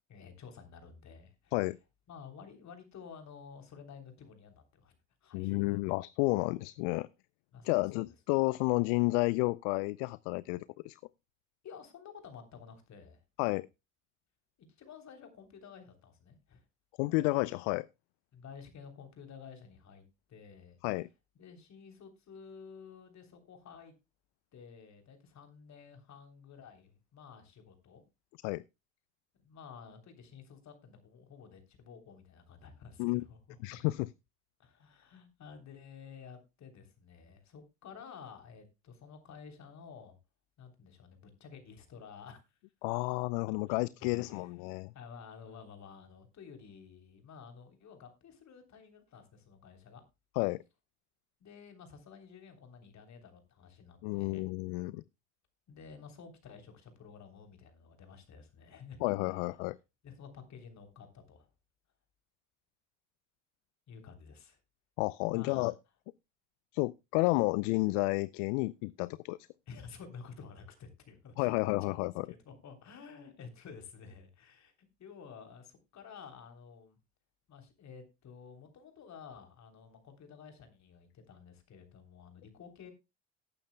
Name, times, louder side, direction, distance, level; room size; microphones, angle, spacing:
voice 1, 0.1-1.6 2.1-4.9 5.2-5.8 7.5-8.0 11.6-13.2 14.6-16.6 18.3-20.8 21.3-23.9 24.5-28.0 29.4-33.8 34.6-40.2 40.6-42.4 43.7-44.5 44.9-50.0 51.4-54.5 55.7-59.0 60.0-61.5 63.9-64.6 65.3-65.7 69.7-71.5 72.3-74.7 75.0-77.0 77.5-82.9, left 6 dB, 45° left, 3.4 m, -52 dB
voice 2, 5.3-7.1 7.6-11.0 13.4-13.7 17.0-17.9 20.8-21.1 28.4-28.6 33.0-33.2 33.6-34.1 42.8-44.9 50.4-50.6 54.0-55.0 59.0-59.8 65.0-65.7 66.7-69.4 71.4-72.3, left 23 dB, 65° left, 0.5 m, -31 dB
18.5 x 9.1 x 2.2 m
hypercardioid pair, 65°, 37 cm